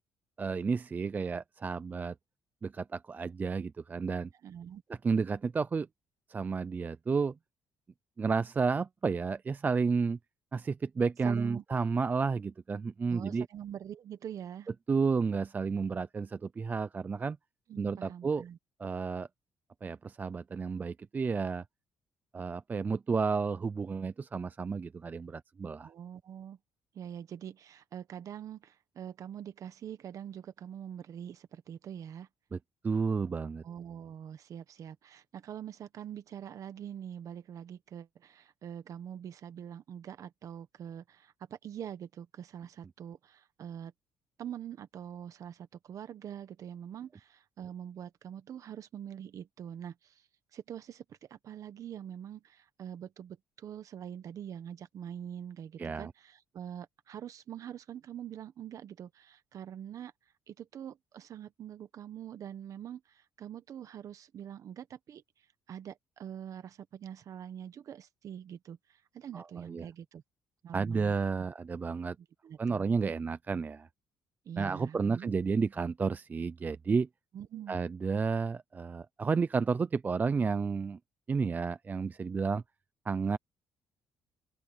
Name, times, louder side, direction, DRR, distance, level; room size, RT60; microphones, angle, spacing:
voice 1, 0.4-2.1 2.6-4.3 5.0-5.9 6.3-7.3 8.2-10.2 10.5-13.5 14.9-17.4 17.8-18.4 18.8-19.3 19.8-21.6 22.3-25.9 32.5-32.6 32.8-33.6 55.8-56.1 69.3-69.9 70.7-72.2 72.6-73.9 74.6-77.1 77.7-81.0 81.3-82.6 83.1-83.4, right 5 dB, 25° right, 0.4 m, -31 dB
voice 2, 4.4-4.8 11.2-11.6 13.1-14.7 17.7-18.6 25.8-26.6 26.9-32.3 33.6-43.9 44.4-60.1 60.5-65.2 65.7-70.2 70.6-71.1 72.4-72.9 74.4-75.3 77.3-77.8, right 9 dB, 55° right, 1.4 m, -44 dB
open air
cardioid pair, 120°, 7 cm